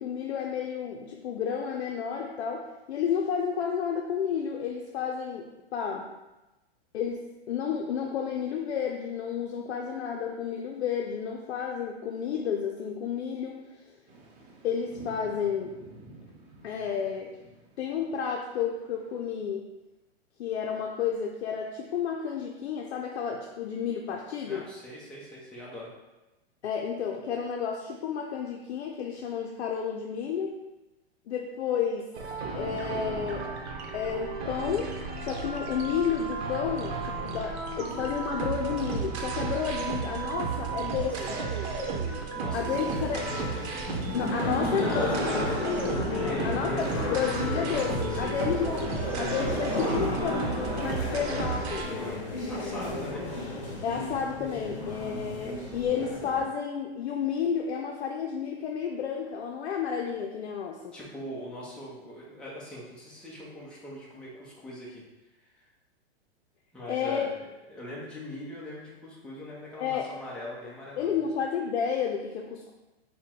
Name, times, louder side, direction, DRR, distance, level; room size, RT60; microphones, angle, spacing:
voice 1, 0.0-6.1 6.9-7.2 7.5-13.8 14.6-15.8 16.6-17.3 17.8-19.7 20.4-24.7 26.6-30.5 31.3-32.1 32.5-33.5 33.9-34.9 35.2-41.4 42.5-43.2 44.1-45.1 45.4-45.5 46.4-52.2 53.8-60.9 66.9-67.2 69.8-70.1 71.0-72.7, left 7 dB, 75° left, 0 dB, 0.6 m, -31 dB
Thunder - bad microphone, 14.1-19.3, right 3 dB, 35° right, 0.8 m, -51 dB
voice 2, 24.4-25.9 42.3-43.0 44.4-45.4 46.2-47.0 48.1-48.7 51.1-51.3 52.0-52.2 52.5-53.2 60.9-65.1 65.4-65.7 66.7-71.3, left 1 dB, 5° left, -6 dB, 0.6 m, -41 dB
sound 1, 32.1-51.9, right 4 dB, 75° right, 0.9 m, -33 dB
sound 2, 42.5-56.4, left 2 dB, 40° left, 1.2 m, -33 dB
4.6 x 2.2 x 3.7 m, 1.0 s
hypercardioid pair, 150°, 33 cm